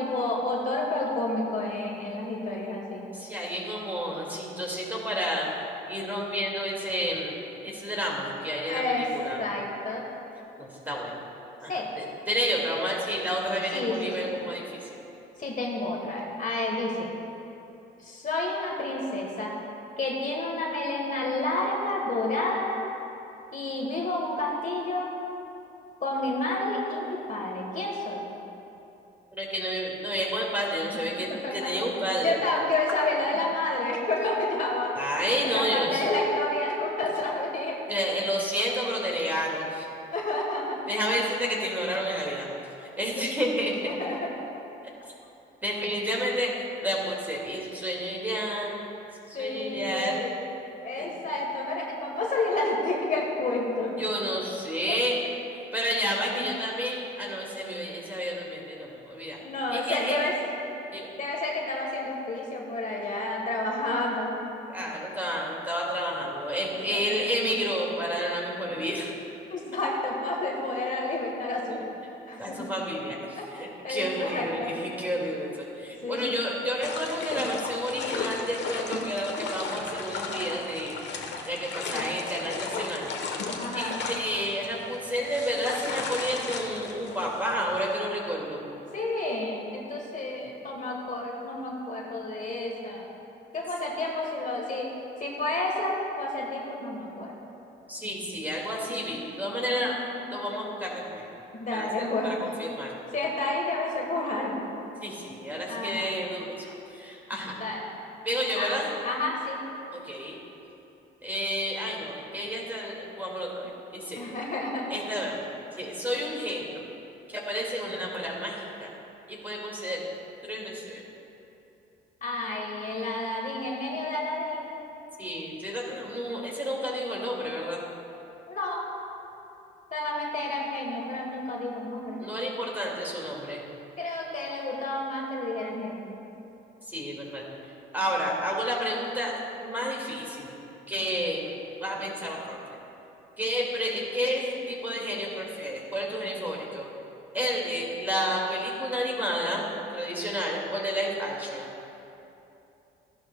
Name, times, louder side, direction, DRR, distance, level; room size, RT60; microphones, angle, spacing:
voice 1, 0.0-3.0 8.7-9.1 9.4-10.0 11.7-11.9 13.7-14.3 15.4-17.1 18.0-19.5 20.0-22.8 23.5-25.1 26.0-28.3 31.3-31.7 32.2-34.9 35.4-37.8 40.1-40.8 43.0-43.3 43.8-44.3 49.3-50.3 50.8-53.9 56.3-56.4 59.4-60.3 61.2-64.4 66.9-67.0 67.4-67.5 68.6-68.7 69.5-71.8 72.3-72.7 73.3-74.8 76.0-76.3 83.6-84.0 88.9-93.1 93.5-94.9 95.2-97.3 99.7-100.3 101.5-102.3 103.1-104.7 105.7-106.1 107.3-107.9 108.5-109.6 114.2-115.1 122.2-124.7 128.5-128.8 129.9-132.2 134.0-136.1, left 2 dB, 40° left, -1 dB, 1.5 m, -30 dB
voice 2, 3.1-5.5 5.9-7.4 7.6-9.4 10.6-11.2 11.6-14.9 29.4-32.3 35.0-36.0 37.9-39.9 40.9-42.5 42.8-44.0 45.6-48.8 49.3-50.3 51.0-51.1 54.0-55.2 55.5-60.3 60.9-61.1 64.7-69.1 71.7-71.8 72.4-81.0 81.5-83.1 83.7-88.6 97.9-99.9 100.3-101.2 101.7-102.9 105.0-107.6 108.2-108.9 109.9-110.4 111.2-114.2 114.9-115.4 115.7-116.8 117.5-118.9 119.3-120.0 120.4-121.0 125.2-127.8 132.2-133.6 136.9-137.4 137.9-140.5 140.9-142.6 143.4-146.9 147.3-151.7, equal, 10° right, -3 dB, 2.3 m, -30 dB
sound 1, 76.8-87.9, left 4 dB, 65° left, 1.2 m, -35 dB
15.0 x 11.0 x 2.3 m, 2.9 s
cardioid pair, 90°, 20 cm